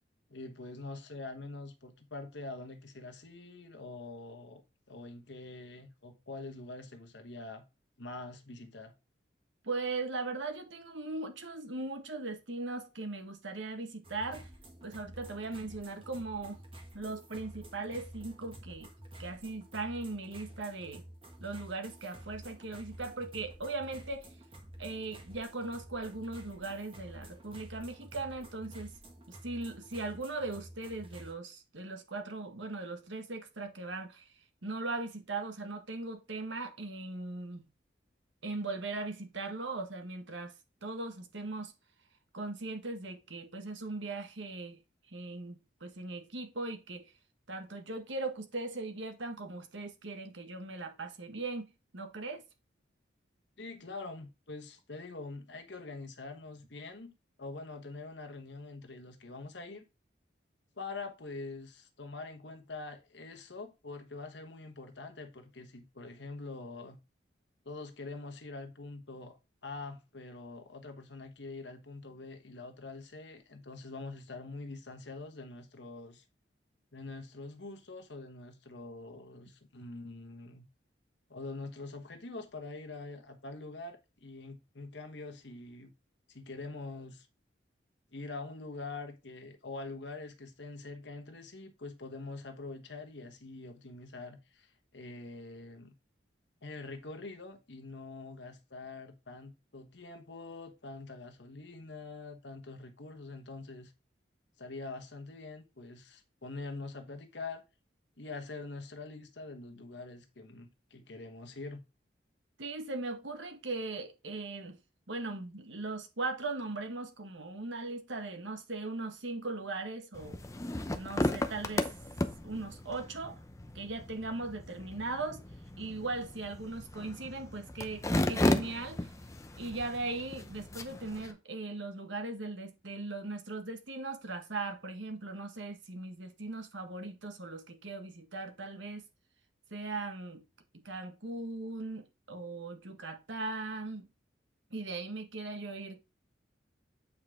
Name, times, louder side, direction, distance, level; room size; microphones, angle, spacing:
voice 1, 0.3-4.6 4.9-7.7 8.0-8.9 53.6-57.1 57.4-59.8 60.8-67.0 67.6-69.4 69.6-76.2 76.9-80.7 81.3-85.9 86.3-87.3 88.1-95.9 96.6-103.9 104.6-107.6 108.2-111.8, left 3 dB, 70° left, 1.3 m, -44 dB
voice 2, 9.6-14.5 14.8-16.6 16.9-18.9 19.2-21.0 21.4-24.3 24.8-28.9 29.3-34.3 34.6-37.7 38.4-40.5 40.8-41.7 42.3-44.8 45.1-47.1 47.5-52.4 112.6-114.8 115.1-120.4 120.9-121.9 122.4-123.4 123.7-125.4 125.8-129.1 129.6-139.0 139.7-140.4 140.8-144.1 144.7-146.0, right 3 dB, 85° right, 1.6 m, -39 dB
sound 1, 14.0-31.3, right 1 dB, 30° right, 1.9 m, -51 dB
sound 2, 120.1-131.3, left 1 dB, 15° left, 0.6 m, -35 dB
8.3 x 5.2 x 3.7 m
head